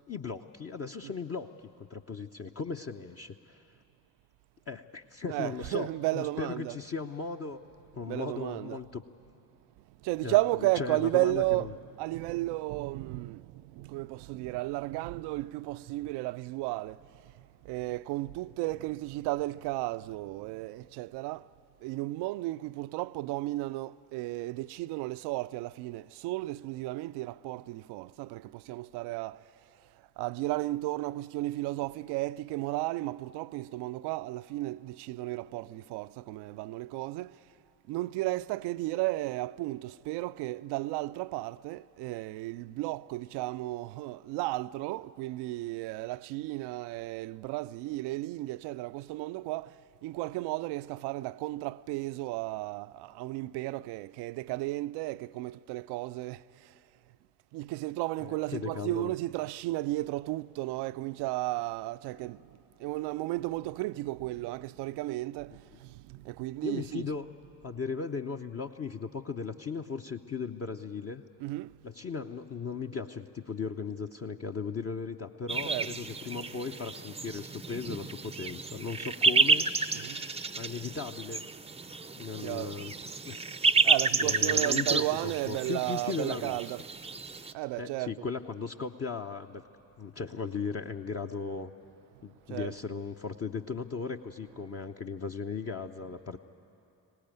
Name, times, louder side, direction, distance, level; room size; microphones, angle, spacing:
voice 1, 0.1-1.5 1.9-3.6 4.7-7.6 7.9-9.0 10.2-11.7 58.2-59.1 66.6-67.3 67.6-71.2 71.8-79.7 80.6-81.4 82.1-83.4 84.2-86.8 87.8-89.6 90.0-91.7 92.2-96.4, left 5 dB, 30° left, 0.8 m, -37 dB
voice 2, 5.3-6.8 8.0-8.9 10.0-21.5 21.8-29.4 30.2-37.4 37.9-56.7 57.5-67.1 71.4-71.7 75.7-76.0 79.9-80.2 82.4-82.8 83.8-86.9 87.5-88.1 92.5-92.7, right 18 dB, 55° right, 0.5 m, -34 dB
sound 1, 75.5-87.5, right 4 dB, 15° right, 0.6 m, -30 dB
25.0 x 18.0 x 9.1 m
figure-of-eight pair, 45°, 50 cm